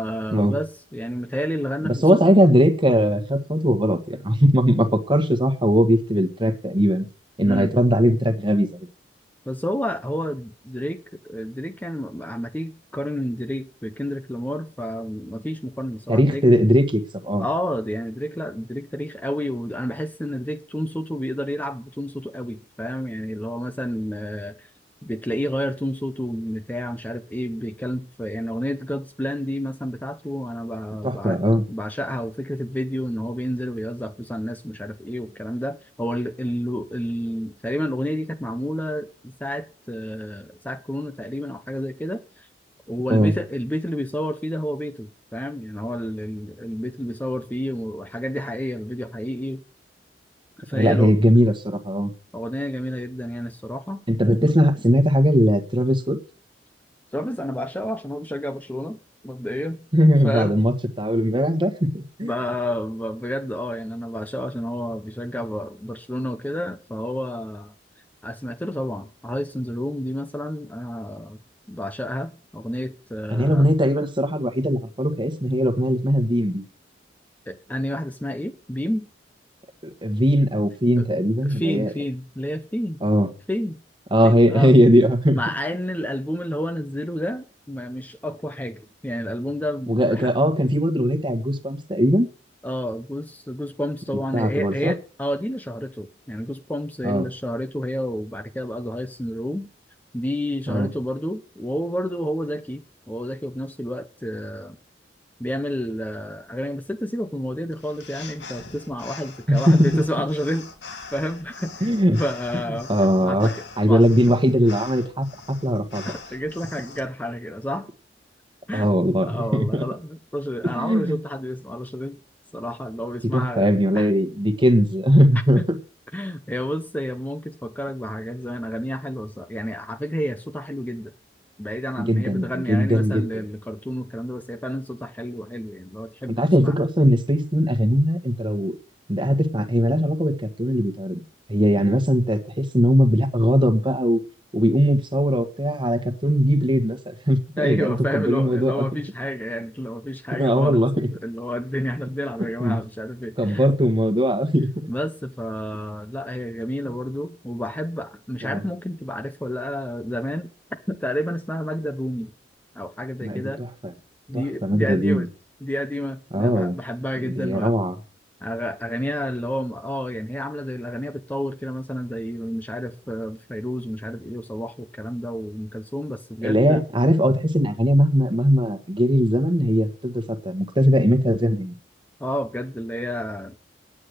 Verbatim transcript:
اه. بس يعني متهيألي اللي غنى في بس هو السوق. ساعتها دريك آه، خد خطوة غلط يعني. ما ما فكرش صح وهو بيكتب التراك تقريبا، انه مم. هيترد عليه بتراك غبي زي ده. بس هو هو دريك دريك يعني لما تيجي تقارن دريك بكندريك لامار فمفيش مقارنة صراحة. تاريخ دريك دريك يكسب اه. اه يعني دريك، لا دريك تاريخ قوي، وانا بحس ان دريك تون صوته بيقدر يلعب بتون صوته قوي، فاهم يعني اللي هو مثلا آه، بتلاقيه غير تون صوته بتاع مش عارف ايه بيتكلم في يعني اغنيه جادز بلان دي مثلا بتاعته، انا ب- تحفة بع- اه. بعشقها. وفكره الفيديو ان هو بينزل ويوزع فلوس على الناس ومش عارف ايه والكلام ده. هو ال... ال... ال... تقريبا الاغنيه دي كانت معموله ساعه آه، ساعه كورونا تقريبا او حاجه زي كده. هو البيت اه. البيت اللي بيصور فيه ده هو بيته، فاهم يعني هو ال- ال- البيت اللي بيصور فيه والحاجات دي حقيقية، الفيديو حقيقي. فهي لا هي له جميلة الصراحة اه. أغنية جميلة جدا يعني الصراحة. انت بتسمع، سمعت حاجة لترافيس سكوت؟ ترافيس أنا بعشقه عشان هو بيشجع برشلونة مبدئيا، بعد فاهم. الماتش بتاع اول امبارح ده. ب- ب- بجد اه يعني أنا بعشقه عشان هو بيشجع ب- برشلونة وكده، فهو سمعت له طبعا هايس إن ذا روم دي مثلا، أنا بعشقها أغنية انا هي الاغنية آه، تقريبا الصراحة الوحيدة اللي عارفة له كاسم، هي الاغنية اللي اسمها فين دي. أنهي واحدة اسمها إيه؟ بيم. فين او فين تقريبا اللي فين هي. فين اللي هي فين اه. فين اه فين هي اه. هي دي اه. مع ان الالبوم اللي هو نزله ده ما مش اقوى حاجه يعني الالبوم ده وجا كا- بح... اه كان في برضه الاغنية بتاع جوز بامس تقريبا. اه جوز جوز بومبس دي طبعا، بتاعته هي برضه صح؟ هي اه دي اللي شهرته يعني، جوز بومبس هي اللي اه. شهرته هي، وبعد كده بقى ذا هايست ان روم دي اه. شهرته برضو. وهو برضو هو ذكي، وهو ذكي وفي نفس الوقت آه، بيعمل آه، اغاني. بس انت سيبك من المواضيع دي خالص يعني، انت بتسمع واحد كواحد بتسمع نشرين، فاهم. ف اه هتك... عايز اقول لك دي الوحيدة اللي لو عملت حف- حفلة هروحها. جيت لك على الجرح انا كده صح؟ اه والله. اه والله لا رشا- انا عمري ما شفت حد بيسمع رشا رزق الصراحه اللي هو دي تحفة يا بيسمعها. ابني والله، دي, دي كنز. هي بص هي ممكن تفكرك بحاجات زمان، اغانيها حلوه الصراحة. يعني على فكره هي صوتها حلو جدا، بعيدا عن ان هي جدا بتغني اغاني جدا مثلا جدا. للكرتون والكلام ده، بس هي فعلا صوتها حلو حلو يعني لو انت تحب عارف الفكره تسمعها. اصلا ان سبيس تون اغانيها، انت لو دققت في هي مالهاش علاقه بالكرتون اللي بيتعرض. هي يعني مثلا انت تحس ان هم بلا غضب بقى و... وبيقوموا بثوره وبتاع على كرتون جي بليد مثلا. يا جدعان ايوه فاهم اللي تقبلوا هو اللي الموضوع هو اكتر. مفيش حاجه يعني، اللي هو مفيش حاجه اه خالص، والله. اللي هو الدنيا احنا بنلعب يا جماعه مش عارف ايه. كبرتوا الموضوع قوي. بس ف لا هي جميلة برضو، وبحب مش عارف اه. ممكن تبقى عارفها ولا لا زمان. تقريبا اسمها ماجدة الرومي أو حاجة زي لا دي كده. تحفه. دي تحفه دي ماجدة الرومي. قديمة، دي قديمة أنا بح- اه بحبها جدا. دي روعه. وأغانيها اللي هو اه يعني هي عاملة زي الأغنية بتطور كده مثلا زي مش عارف آه، فيروز ومش عارف ايه وصباح والكلام ده وأم كلثوم، بس اللي هي بجد. عارف اه تحس ان اغانيها مهما مهما جري الزمن هي بتفضل ثابته مكتسبه قيمتها زي ما هي. اه بجد اللي هي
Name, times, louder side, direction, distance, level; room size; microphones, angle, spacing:
voice 1, 0.0-2.3 7.5-7.7 9.5-16.5 17.4-24.7 25.0-31.4 31.7-42.5 42.9-49.6 50.7-51.1 52.3-54.0 54.4-54.5 57.1-59.0 59.2-59.8 60.2-60.7 62.2-67.7 68.2-71.4 71.7-73.7 77.5-79.1 81.0-81.1 81.4-83.0 83.5-83.8 84.2-84.7 85.3-90.3 92.6-99.7 100.1-104.8 105.4-110.7 111.1-112.9 113.2-114.3 116.0-117.9 118.7-118.9 119.2-122.2 122.5-123.7 123.9-124.1 125.6-125.7 126.1-131.1 131.6-136.8 147.6-153.7 154.9-160.5 160.9-162.3 162.7-163.6 164.3-165.3 165.6-167.7 168.4-176.8 182.2-183.6, equal, 10° left, 0.8 m, -30 dB
voice 2, 1.8-7.1 7.4-8.8 16.1-17.5 31.0-31.6 43.1-43.3 50.7-52.1 54.1-56.2 59.9-62.3 73.3-76.6 79.8-81.9 83.0-83.3 84.1-85.4 89.9-92.3 94.3-94.9 97.0-97.2 100.7-100.9 109.5-109.9 111.8-112.2 112.9-113.5 113.8-116.1 118.7-119.9 120.7-121.1 123.3-125.6 132.0-133.4 136.4-138.7 139.1-141.2 141.5-144.2 144.5-148.9 150.3-151.1 152.6-152.8 153.4-154.7 158.4-158.6 163.2-163.7 164.3-165.2 166.3-166.8 167.2-167.9 176.4-181.7, equal, 30° right, 1.5 m, -20 dB
sound 1, 107.7-117.0, left 4 dB, 80° left, 2.2 m, -42 dB
9.7 x 8.7 x 6.4 m
head